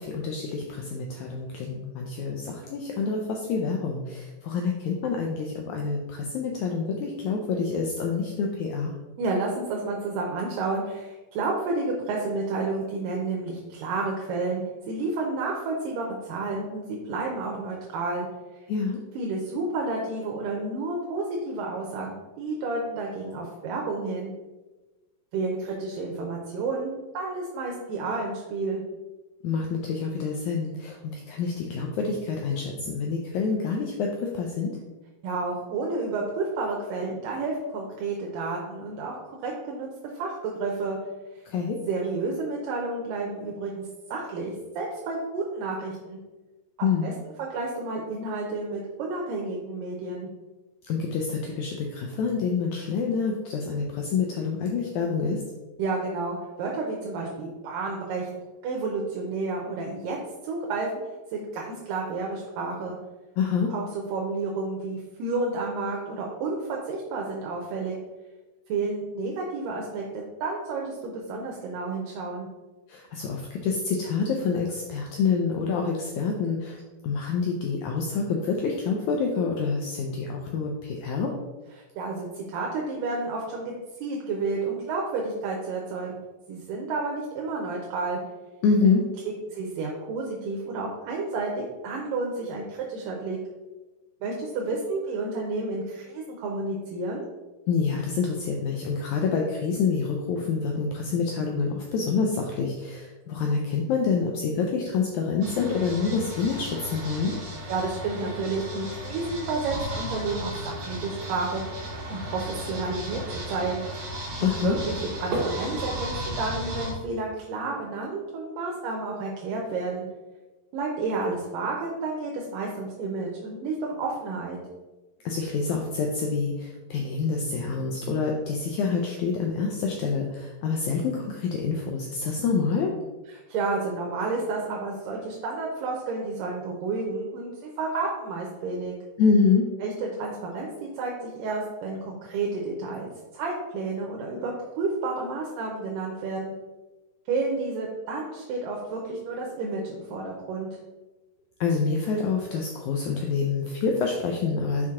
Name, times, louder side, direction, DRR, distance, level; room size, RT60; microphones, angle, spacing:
voice 1, 0.0-8.9 18.7-19.0 29.4-34.7 41.5-41.8 46.8-47.1 50.8-55.4 63.4-63.7 72.9-81.3 88.6-89.0 97.7-107.4 114.4-114.8 125.3-132.9 139.2-139.7 151.6-154.9, left 5 dB, 80° left, 1 dB, 1.7 m, -27 dB
voice 2, 9.2-14.6 14.9-18.3 19.2-24.3 25.3-28.8 35.2-39.9 40.1-41.0 41.9-46.2 46.8-47.1 47.4-50.3 55.8-60.2 60.4-60.9 61.3-63.0 63.7-68.0 68.7-72.5 82.0-83.7 84.0-86.2 86.5-88.2 88.8-88.9 89.5-93.4 94.2-97.2 107.7-111.6 111.9-114.1 114.4-120.1 120.7-124.6 133.5-139.0 139.8-146.5 147.3-150.7, right 3 dB, 80° right, -1 dB, 2.3 m, -31 dB
sound 1, 105.4-116.9, equal, 55° right, 2.3 m, -34 dB
6.0 x 4.6 x 3.6 m, 1.2 s
omnidirectional pair, 3.9 m